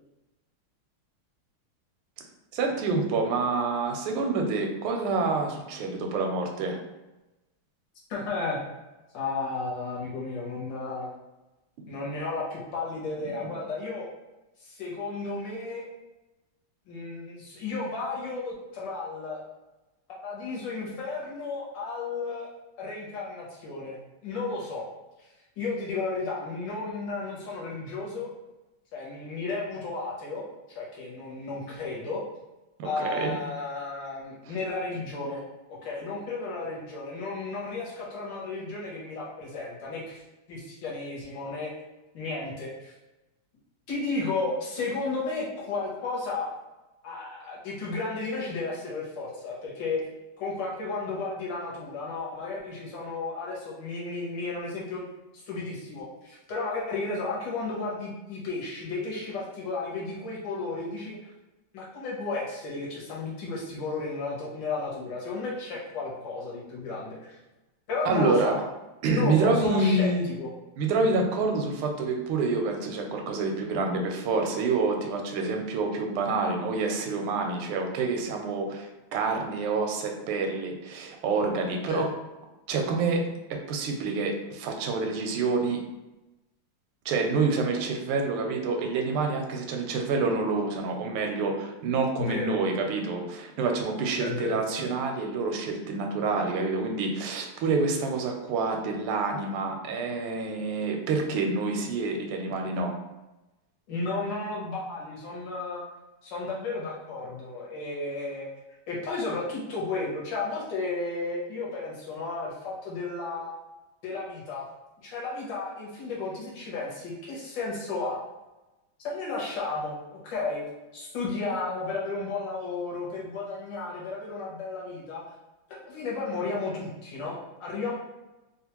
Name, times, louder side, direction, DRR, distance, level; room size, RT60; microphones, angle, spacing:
voice 1, 2.5-6.8 32.8-33.4 34.5-34.6 68.0-68.6 69.0-70.3 70.8-82.1 82.7-83.2 83.5-85.8 87.0-102.9, right 3 dB, 90° right, 3 dB, 1.5 m, -27 dB
voice 2, 8.1-8.6 9.1-11.1 11.9-14.1 14.6-15.8 16.9-19.4 20.2-22.5 22.8-24.0 24.2-24.8 25.6-28.3 28.9-30.4 30.7-32.2 32.8-35.4 35.8-40.2 40.5-41.7 42.1-42.9 43.9-46.5 47.0-50.0 50.4-55.0 55.3-61.2 61.7-67.4 67.9-68.6 69.1-70.5 81.9-82.0 92.2-92.6 94.2-94.6 103.9-105.8 106.2-108.5 108.9-113.5 114.0-114.6 115.0-118.2 119.0-120.6 120.9-125.2 125.9-127.9, left 3 dB, 65° left, -5 dB, 1.5 m, -33 dB
3.6 x 2.3 x 2.9 m, 1.0 s
omnidirectional pair, 2.3 m